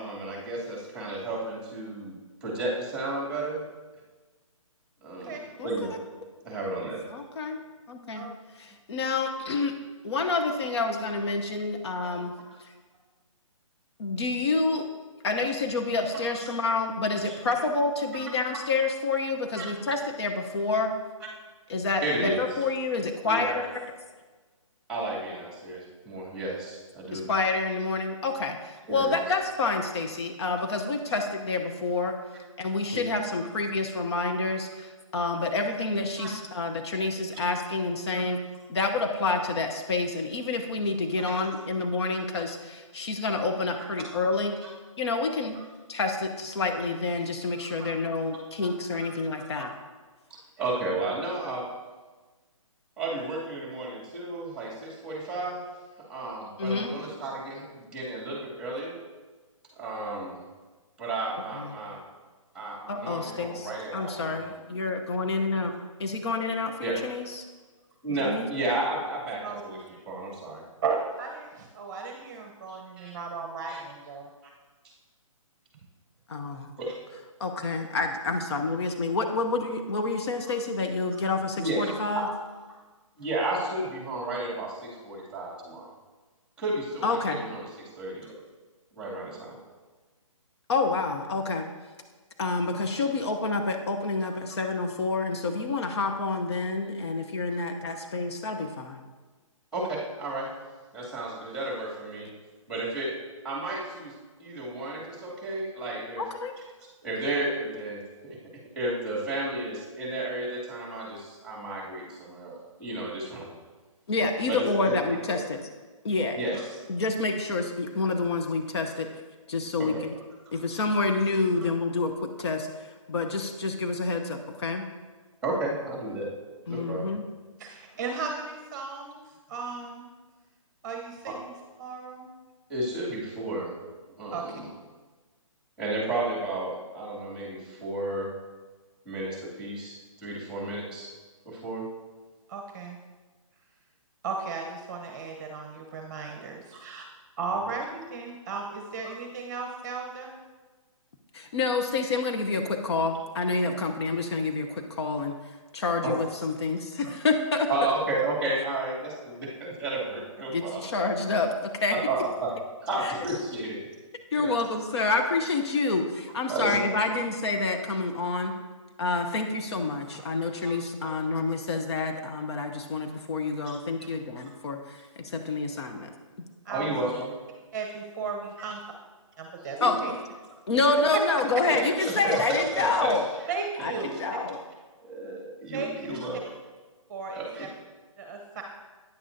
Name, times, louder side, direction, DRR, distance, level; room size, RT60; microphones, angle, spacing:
voice 1, 0.0-3.6 5.0-5.4 5.6-6.0 6.4-7.0 12.4-12.6 17.2-17.3 19.5-19.7 22.0-22.4 23.2-23.6 24.9-27.2 28.9-29.1 30.6-30.7 32.9-33.0 36.2-36.3 42.1-42.2 43.8-43.9 48.6-48.7 49.4-49.7 50.6-51.6 53.0-55.6 56.1-58.9 59.7-60.4 61.0-62.0 62.5-64.4 66.8-66.9 68.0-70.6 72.1-72.2 72.7-73.1 73.7-73.8 76.8-77.0 81.6-82.3 83.2-85.8 86.6-87.7 87.9-88.3 89.0-89.6 93.0-93.1 97.8-97.9 99.7-100.5 100.9-102.3 102.7-103.1 103.4-104.1 104.4-106.2 107.0-108.4 108.8-113.5 114.5-115.4 116.3-116.7 119.8-120.0 125.4-126.3 126.7-127.1 131.3-131.4 132.7-133.7 134.2-134.7 135.8-138.3 139.0-141.1 141.4-141.8 149.0-149.1 156.0-156.2 157.7-160.9 161.9-162.5 162.8-163.9 164.4-164.5 164.8-164.9 166.5-166.8 171.0-171.1 176.7-177.3 178.6-178.7 179.8-179.9 181.7-181.8 182.2-183.2 183.4-183.5 185.0-186.4 187.3-187.7, right 2 dB, 5° right, -4 dB, 2.5 m, -32 dB
voice 2, 7.1-7.6 7.9-8.3 8.6-9.7 10.0-12.3 14.0-14.9 15.2-20.9 21.7-23.7 27.1-32.2 32.6-38.4 38.7-44.6 45.0-45.6 45.9-49.7 56.6-57.0 61.5-61.8 62.9-65.7 66.0-67.4 68.1-68.5 76.3-76.7 77.4-82.3 87.0-87.4 90.7-91.6 92.4-99.0 106.2-106.5 114.1-115.6 116.0-116.4 116.9-119.1 119.5-120.2 120.5-124.9 126.7-127.3 151.3-155.3 155.7-157.7 160.5-162.0 163.0-163.1 164.3-168.5 169.0-176.1 179.8-180.0 180.7-183.3 183.8-184.6, left 3 dB, 50° left, 5 dB, 0.8 m, -28 dB
voice 3, 70.8-74.3 127.6-129.2 129.5-130.1 130.8-131.5 131.8-132.3 134.3-134.6 142.5-143.0 144.2-147.0 147.4-150.3 176.6-176.9 177.7-178.8 179.4-180.1 181.1-181.2 183.5-184.2 185.7-185.9 187.1-187.7 188.2-188.6, right 5 dB, 35° right, 3 dB, 0.9 m, -35 dB
9.6 x 8.5 x 2.7 m, 1.3 s
hypercardioid pair, 145°, 17 cm